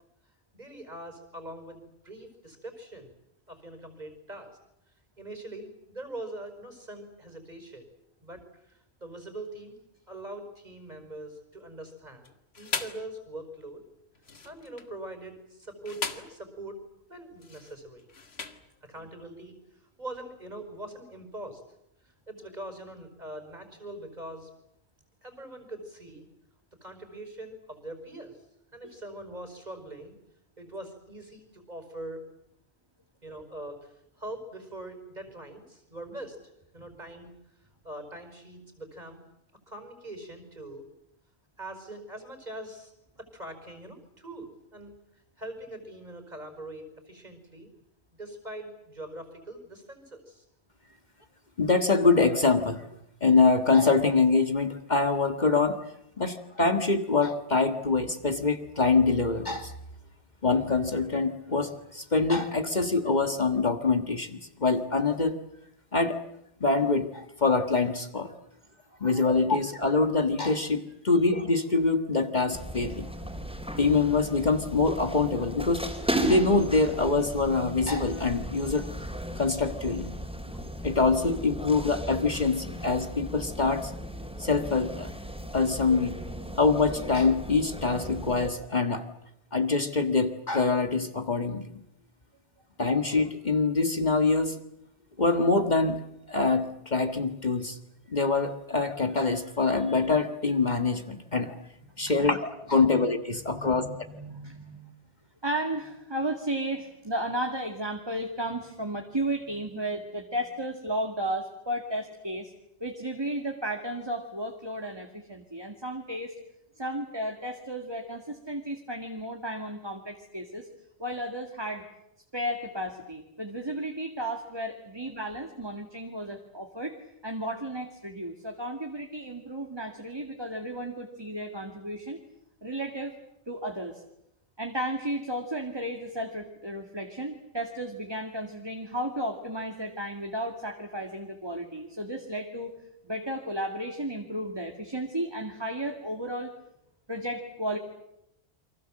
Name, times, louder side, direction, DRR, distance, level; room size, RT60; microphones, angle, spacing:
voice 1, 0.5-3.2 3.5-4.6 5.2-7.9 8.2-9.8 10.1-13.8 14.4-16.8 17.1-18.1 18.8-21.6 22.0-24.5 25.2-26.3 26.8-28.5 28.7-30.2 30.6-32.3 33.2-37.3 37.6-39.2 39.7-40.9 41.6-44.9 45.4-47.7 48.1-50.5, right 1 dB, 40° right, 7 dB, 5.3 m, -43 dB
sound 1, 12.2-13.1 14.2-14.9 15.6-16.4 17.4-18.8, left 4 dB, 70° left, 1.9 m, -37 dB
voice 2, 51.6-52.8 53.2-55.8 56.2-59.7 60.4-65.4 65.9-66.2 66.6-68.3 69.0-73.1 73.8-75.8 76.2-78.9 79.4-80.1 80.8-83.9 84.4-85.1 85.5-86.2 86.6-89.0 89.5-91.8 92.8-94.6 95.2-96.0 96.3-97.8 98.1-101.6 102.0-103.9, left 3 dB, 45° left, 7 dB, 1.7 m, -25 dB
sound 2, 72.5-88.5, equal, 5° right, 3.9 m, -36 dB
voice 3, 102.0-102.3 102.8-103.0 103.5-104.9 105.4-112.5 112.8-116.3 116.7-120.7 121.0-121.8 122.3-127.0 127.2-132.2 132.6-133.1 133.5-134.0 134.6-142.7 143.0-146.5 147.1-147.8, right 1 dB, 25° right, 3 dB, 2.3 m, -34 dB
29.0 x 24.5 x 7.7 m, 0.81 s
omnidirectional pair, 1.1 m